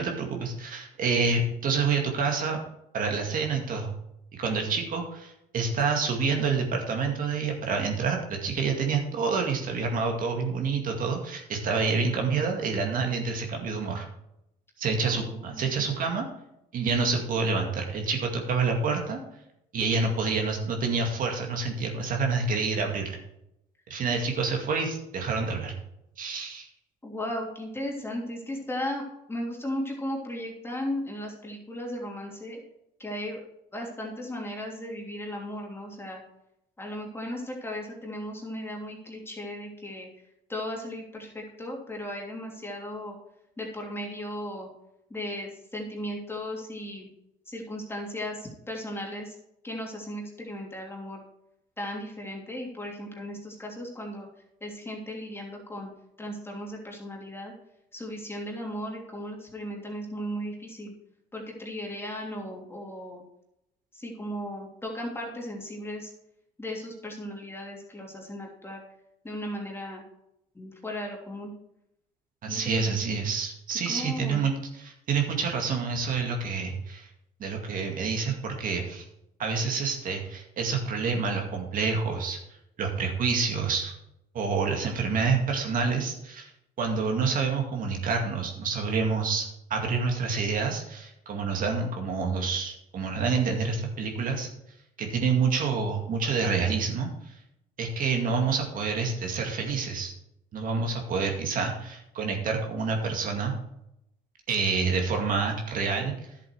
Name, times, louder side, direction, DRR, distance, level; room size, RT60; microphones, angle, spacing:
voice 1, 0.0-2.6 2.9-3.9 4.3-14.1 14.8-16.3 16.7-19.2 19.7-23.2 23.9-25.7 26.2-26.7 72.4-77.1 77.4-79.0 79.4-82.4 82.8-83.9 84.3-86.5 86.8-94.5 95.0-97.3 97.8-100.1 100.5-103.6 104.5-106.3, right 4 dB, 55° right, 2 dB, 2.2 m, -28 dB
voice 2, 15.1-15.9 27.0-29.0 29.3-32.6 33.0-33.4 33.7-36.2 36.8-40.1 40.5-43.1 43.6-44.7 45.1-47.1 47.5-49.4 49.6-51.2 51.8-54.3 54.6-55.9 56.2-57.5 57.9-60.9 61.3-63.2 63.9-66.1 66.6-68.8 69.2-70.0 70.5-71.5 72.5-73.2 73.8-74.4, left 1 dB, 15° left, -1 dB, 3.0 m, -36 dB
11.0 x 7.6 x 4.6 m, 0.81 s
cardioid pair, 110°, 17 cm